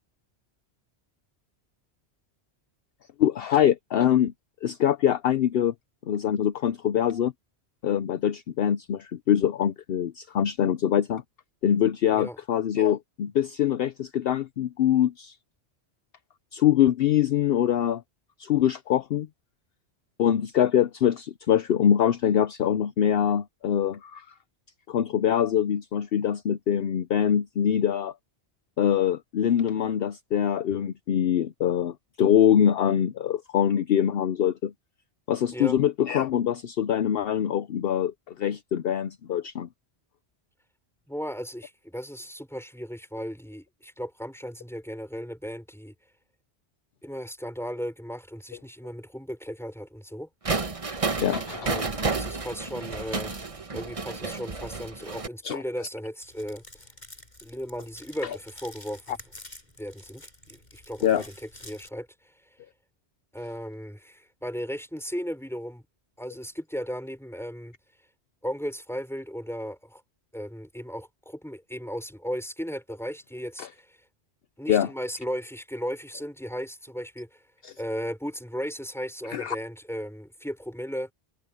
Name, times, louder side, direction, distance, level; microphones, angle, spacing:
voice 1, 3.2-4.3 4.6-5.7 6.1-7.3 7.8-11.2 11.6-15.3 16.5-18.0 18.4-19.3 20.2-24.2 24.9-28.1 28.8-34.7 35.3-39.7 51.2-51.8 55.4-55.6 58.2-58.4 59.1-59.2 61.0-61.2 73.6-73.7 74.7-74.9 77.6-77.7 79.3-79.6, left 9 dB, 65° left, 0.8 m, -24 dB
voice 2, 41.1-45.9 47.0-50.3 51.6-53.3 53.7-56.6 57.4-59.0 59.8-61.3 61.6-62.1 63.3-65.8 66.2-67.7 68.4-70.0 70.3-74.0 74.6-77.4 77.8-81.1, equal, ahead, 5.5 m, -36 dB
sound 1, 50.4-55.3, right 3 dB, 30° right, 1.2 m, -31 dB
sound 2, 56.2-61.9, left 1 dB, 40° left, 7.3 m, -49 dB
omnidirectional pair, 1.1 m